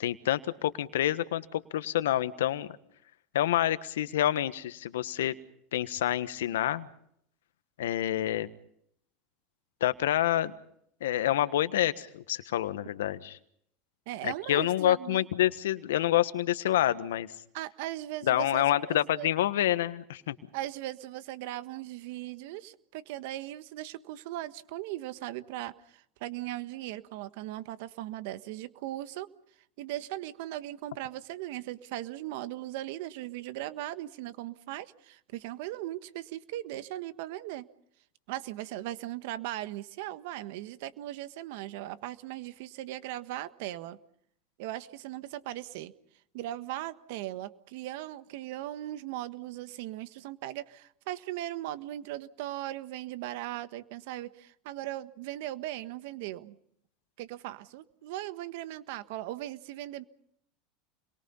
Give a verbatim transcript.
Tem tanto pouca empresa quanto pouco profissional. Então, é uma área que se realmente, se você pensar em ensinar, é, dá pra. É é uma boa ideia que você- o que você falou, na verdade. É, É é que eu uma não gosto extremamente. muito desse, eu não gosto muito desse lado, mas a- Às vezes dá um, é você, um lado que dá pra você, desenvolver, né? às vezes você grava uns vídeos, porque daí você deixa o curso lá disponível, sabe, para para ganhar o dinheiro. Coloca numa plataforma dessas de curso e deixa ali. Quando alguém comprar, você ganha. Você faz os módulos ali, deixa os vídeos gravados, ensina como faz, porque é uma coisa muito específica e deixa ali para vender. Assim, vai ser, vai ser um trabalho inicial? Vai, mas de tecnologia você manja. A parte mais difícil seria gravar a tela. Eu acho que você não precisa aparecer. Gravar a tela, criar, criar uns módulos assim, uma instrução pega, faz primeiro um módulo introdutório, vende barato, aí pensa, "Ai, agora vendeu bem? Não vendeu. O que que eu faço? Vou, eu vou incrementar. colo- Ou ven- se vender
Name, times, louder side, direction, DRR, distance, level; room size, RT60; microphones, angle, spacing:
voice 1, 0.0-2.7 3.3-5.3 5.7-6.9 7.8-8.5 9.8-10.5 11.0-13.4 14.2-17.3 18.2-20.4, left 13 dB, 85° left, 13 dB, 1.4 m, -28 dB
voice 2, 14.1-15.3 17.5-19.3 20.5-29.3 29.8-37.7 38.3-44.0 44.6-45.9 46.3-56.6 57.2-60.0, right 15 dB, 70° right, 12 dB, 1.4 m, -38 dB
29.5 x 22.5 x 5.6 m, 0.70 s
hypercardioid pair, 100°, 0 cm